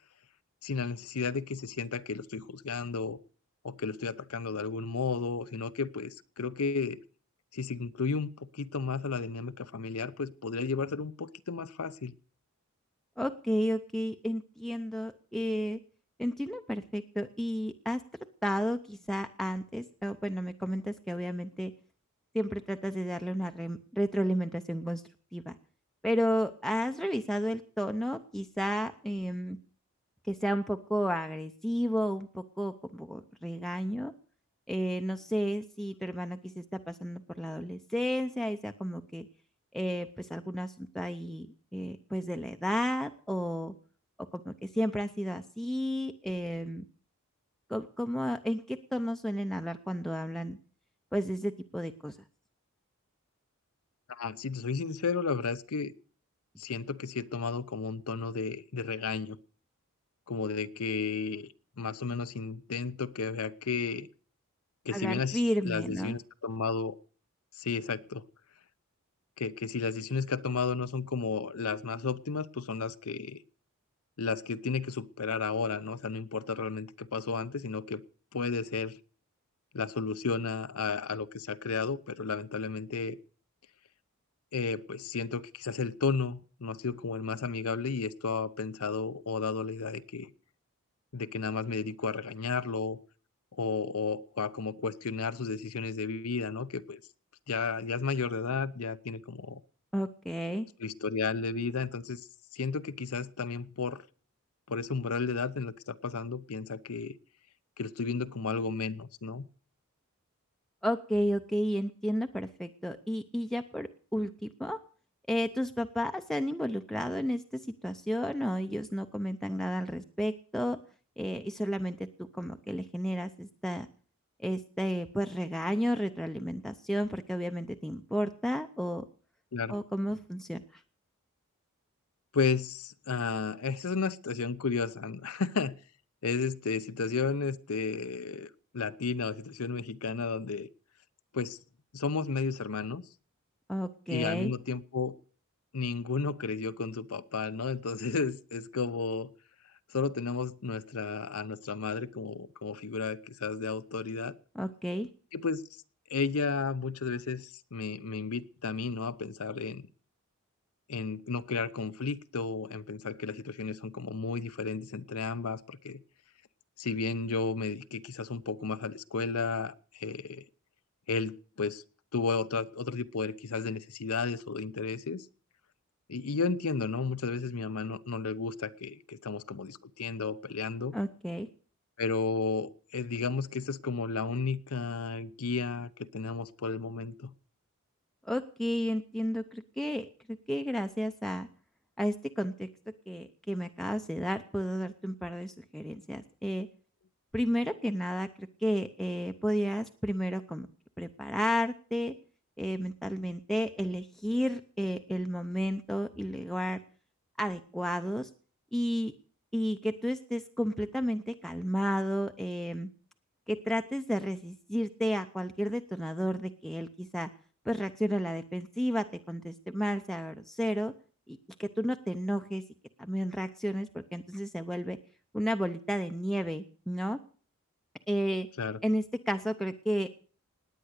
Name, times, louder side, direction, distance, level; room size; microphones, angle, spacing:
voice 1, 0.6-3.2 3.6-7.0 7.5-12.1 54.1-55.9 56.6-59.4 60.3-64.1 64.8-66.9 67.6-68.2 69.4-73.4 74.2-78.0 78.3-79.0 79.7-83.2 84.5-90.3 91.1-93.0 93.5-97.0 97.5-99.6 100.8-102.2 102.5-104.0 104.7-107.2 107.8-109.5 129.5-129.7 132.3-135.7 136.2-140.7 141.3-141.6 141.9-143.0 144.1-145.1 145.7-149.3 149.9-154.4 155.3-155.6 156.1-159.8 160.9-166.0 166.8-170.4 171.1-171.8 172.1-175.3 176.1-181.0 182.0-187.3 228.6-228.8, left 4 dB, 80° left, 0.7 m, -33 dB
voice 2, 13.2-15.8 16.2-18.0 18.4-21.7 22.3-25.0 25.3-25.6 26.0-29.6 30.3-34.1 34.7-39.3 39.7-41.5 41.7-43.7 44.4-46.8 47.7-50.6 51.1-52.2 64.9-66.2 99.9-100.7 110.8-114.8 115.3-120.8 121.2-122.0 122.3-123.9 124.4-129.0 129.7-130.6 143.7-144.5 154.5-155.1 180.9-181.5 188.2-190.1 190.5-191.5 192.0-192.7 193.1-196.7 197.3-200.7 201.0-202.1 202.6-206.8 207.4-208.3 208.7-209.1 209.5-212.9 213.5-217.3 217.7-220.9 221.3-222.6 223.0-225.0 225.3-227.2 228.1-228.5 228.8-230.1, equal, ahead, 0.6 m, -32 dB
18.5 x 9.2 x 6.5 m
head